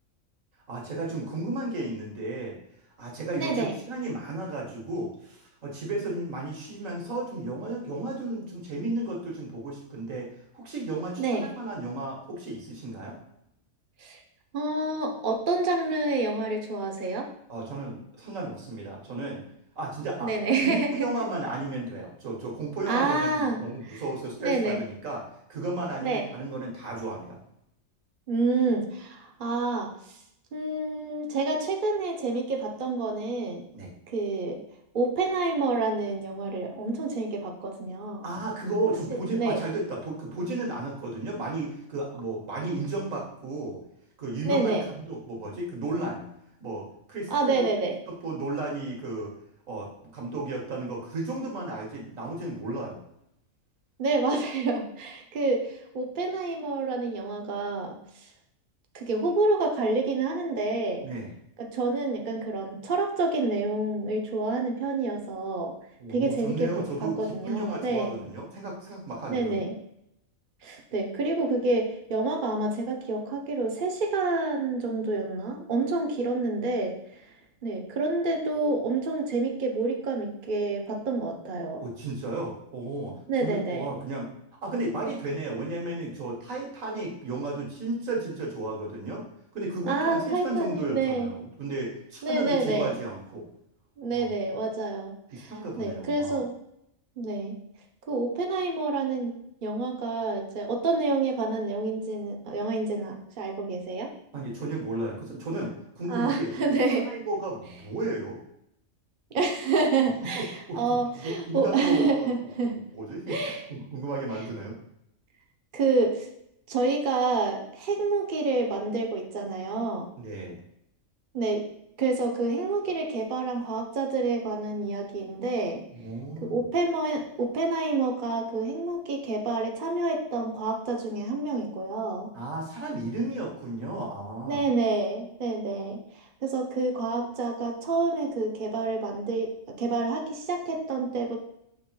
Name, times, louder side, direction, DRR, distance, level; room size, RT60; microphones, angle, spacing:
voice 1, 0.7-2.6 3.0-13.2 17.5-19.4 19.8-20.3 20.6-25.2 25.5-27.4 33.7-33.9 38.2-43.8 44.2-46.2 46.6-49.3 49.7-53.0 61.0-61.3 66.0-69.6 81.8-84.3 84.6-89.3 89.5-93.5 94.1-94.3 95.3-96.4 104.3-106.5 106.9-108.4 110.2-112.3 112.9-114.8 120.2-120.6 125.9-126.7 132.3-134.6, right 2 dB, 75° right, -1 dB, 1.9 m, -34 dB
voice 2, 3.3-3.7 11.2-11.5 14.0-14.2 14.5-17.3 20.2-21.1 22.9-23.6 23.9-24.0 24.4-24.8 26.0-26.3 28.3-29.9 30.5-33.6 34.1-34.6 34.9-38.3 39.1-39.6 44.4-44.8 47.3-48.0 54.0-58.0 58.9-61.1 61.6-65.7 66.1-66.9 67.2-68.1 69.3-69.7 70.6-77.0 77.6-81.8 83.3-83.9 89.9-91.3 92.2-92.9 94.0-95.5 95.8-96.5 97.2-97.6 98.1-99.4 99.6-104.1 106.1-107.1 109.3-112.8 113.3-113.6 115.7-116.3 116.7-120.1 121.3-121.6 122.0-125.8 126.4-132.3 134.5-136.0 136.4-139.5 139.8-141.4, right 3 dB, 40° right, 1 dB, 1.0 m, -28 dB
6.8 x 3.2 x 4.6 m, 0.77 s
omnidirectional pair, 1.4 m